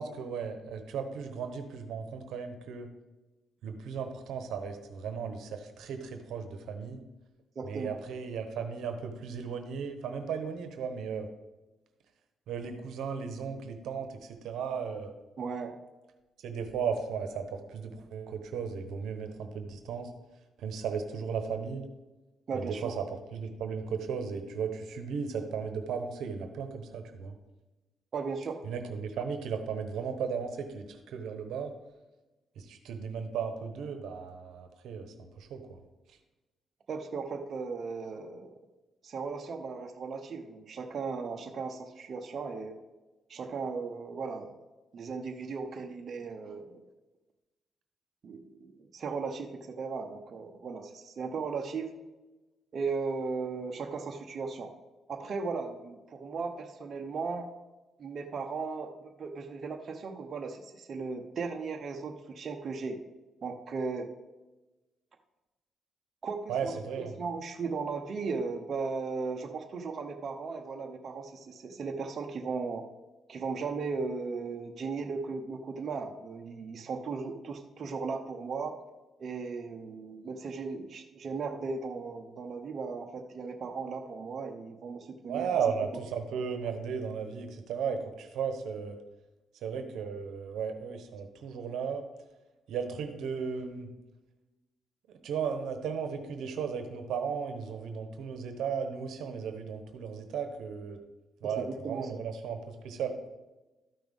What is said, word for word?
pense que ouais, euh, tu vois, plus je grandis, plus je me rends compte quand même que le plus important, ça reste vraiment le cercle très très proche de famille. Mais Exactement. après, il y a famille un peu plus éloignée, enfin même pas éloignée, tu vois, mais euh, euh, les cousins, les oncles, les tantes, et cetera euh, Ouais. tu sais, des fois, pff, ouais, ça apporte plus de problèmes qu'autre chose et il vaut mieux mettre un peu de distance, même si ça reste toujours la famille. Ouais, Mais bien des fois, ça sûr. apporte plus de problèmes qu'autre chose et tu vois, tu subis, ça te permet de pas avancer. Il y en a plein comme ça, tu vois. Ouais, bien sûr. Il y en a qui ont des familles qui leur permettent vraiment pas d'avancer, qui les tirent que vers le bas. Et si tu te démènes pas un peu d'eux, bah après, euh, c'est un peu chaud, quoi. Ouais, parce qu'en fait, euh, ces relations ben, restent relatives. Chacun, chacun a sa situation et chacun, euh, voilà, les individus auxquels il est, euh, c'est relatif, et cetera. Donc, euh, voilà, c'est c'est un peu relatif et euh, chacun sa situation. Après, voilà, pour moi, personnellement, mes parents, j'ai l'impression que voilà, c'est c'est- c'est le dernier réseau de soutien que j'ai. Donc, euh, Quoi que Ouais, soit la c'est vrai. situation où je suis dans la vie, euh, bah, je pense toujours à mes parents et voilà, mes parents, c'est c'est- c'est- c'est les personnes qui vont qui vont jamais euh, gagner le, coup- le coup de main. Euh, Ils sont toujours, tous, toujours là pour moi et euh, même si j'ai j'ai merdé dans, dans la vie, bah, en fait, il y a mes parents là pour moi et ils vont me Ouais, soutenir, on a et cetera. tous un peu merdé dans la vie, et cetera. Et quoi que tu fasses, euh, c'est vrai que ouais, eux, ils sont toujours là. Il y a le truc de, tu vois, on a tellement vécu des choses avec nos parents, ils nous ont vus dans tous nos états, nous aussi on les a vus dans tous leurs états, que C'est voilà, t'as exactement vraiment une ça. relation un peu spéciale.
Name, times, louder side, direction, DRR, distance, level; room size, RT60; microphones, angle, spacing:
voice 1, 0.0-2.9 3.6-7.0 7.6-11.3 12.5-15.1 16.4-20.1 20.6-21.9 22.5-23.1 23.3-27.3 28.6-31.7 32.6-35.8 66.5-67.2 85.3-89.0 89.6-92.0 92.7-93.9 95.2-101.0 101.4-103.3, right 6 dB, 80° right, 7 dB, 1.1 m, -35 dB
voice 2, 7.6-8.0 15.4-15.7 22.5-23.0 28.1-28.6 36.9-38.6 39.0-42.7 43.3-44.6 44.9-46.8 48.2-51.9 52.7-54.7 55.1-57.5 58.0-63.0 63.4-64.1 66.2-72.8 73.3-78.8 79.2-85.5 101.6-102.2, right 4 dB, 55° right, 3 dB, 0.9 m, -36 dB
13.5 x 5.7 x 3.6 m, 1.1 s
cardioid pair, 80°, 0 cm